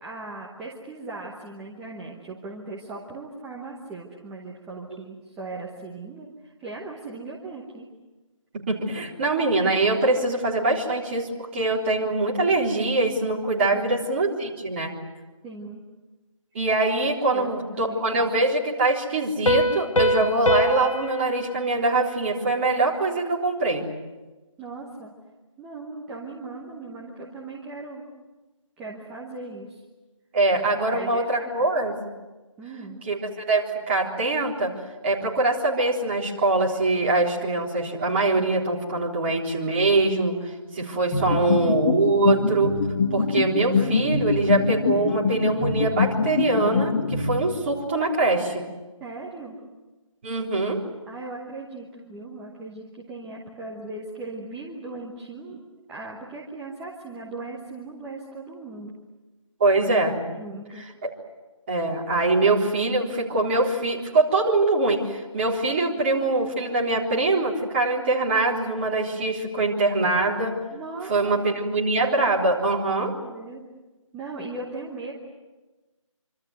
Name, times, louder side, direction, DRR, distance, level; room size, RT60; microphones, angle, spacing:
voice 1, 0.0-7.9 13.7-14.0 15.4-15.8 17.3-18.4 24.6-25.1 25.6-28.0 28.8-29.8 30.9-31.5 32.6-33.0 41.2-41.8 49.0-49.6 51.1-55.6 55.9-58.9 60.3-60.8 65.8-66.1 70.7-71.4 73.0-73.6 74.1-75.1, right 3 dB, 5° right, -3 dB, 1.1 m, -38 dB
voice 2, 8.7-14.9 16.5-23.9 30.3-32.1 33.1-34.7 35.0-42.8 43.1-48.6 50.2-50.8 59.6-60.2 60.8-60.9 61.7-70.5 71.1-73.1, right 2 dB, 20° right, -3 dB, 3.8 m, -23 dB
Piano, 19.5-22.9, equal, 80° left, 1.1 m, -25 dB
sound 1, 41.1-47.8, left 5 dB, 20° left, 1.6 m, -24 dB
26.5 x 25.5 x 8.0 m, 1.2 s
figure-of-eight pair, 160°, 17 cm